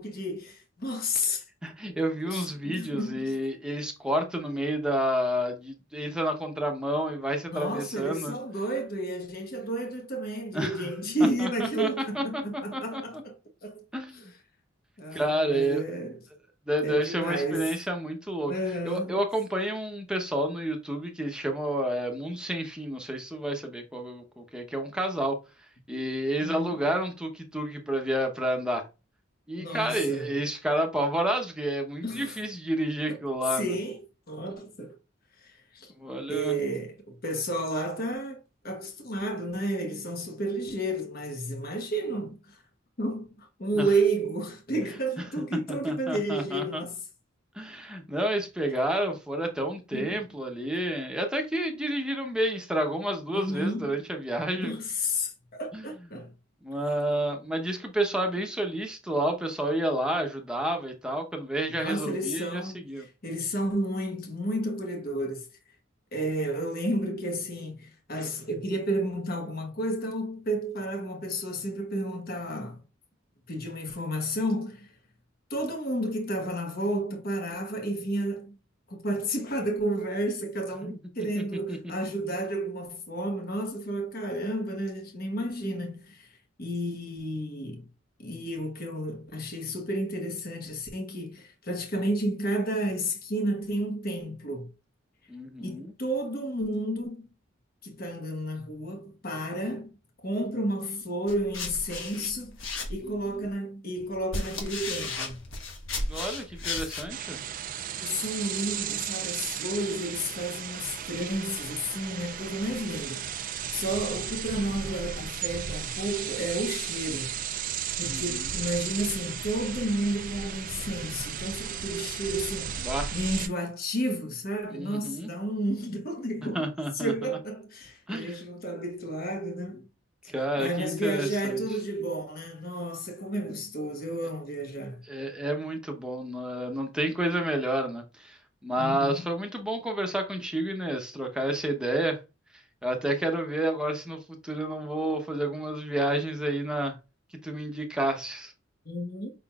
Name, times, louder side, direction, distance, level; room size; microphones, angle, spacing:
voice 1, 0.0-1.4 2.3-3.3 7.5-13.3 13.6-13.8 14.1-14.3 15.0-16.2 16.8-17.7 18.5-19.2 26.4-26.8 29.6-30.3 32.0-32.3 33.1-33.2 33.5-34.0 34.3-35.0 35.4-35.9 36.3-42.6 43.0-47.0 49.9-50.2 53.3-54.0 54.5-56.3 61.8-65.5 66.1-72.8 73.5-74.9 75.5-78.6 78.9-87.9 88.2-94.7 95.6-97.3 97.8-99.9 100.2-105.4 108.0-117.4 117.6-126.7 126.9-129.9 130.6-135.0 138.8-139.2 148.8-149.3, right 1 dB, 50° left, 1.2 m, -32 dB
voice 2, 1.6-8.3 10.5-10.9 11.4-11.9 12.1-13.0 13.9-14.3 15.1-15.8 16.7-18.5 18.8-25.4 25.9-28.9 29.5-33.7 36.0-36.6 43.7-43.9 45.7-46.8 47.5-54.7 55.7-55.9 56.6-63.1 80.8-81.0 81.3-81.4 81.7-81.8 95.3-95.9 103.0-103.4 106.0-107.4 118.1-118.5 122.8-123.1 124.7-125.3 126.5-127.1 128.1-128.4 130.3-131.7 135.1-142.2 142.8-147.0 147.4-148.5, right 1 dB, 5° right, 0.9 m, -30 dB
sound 1, 101.3-103.3 104.0-107.1, left 3 dB, 80° left, 1.3 m, -34 dB
sound 2, 107.1-123.5, right 9 dB, 45° right, 0.4 m, -35 dB
5.5 x 3.7 x 2.4 m
head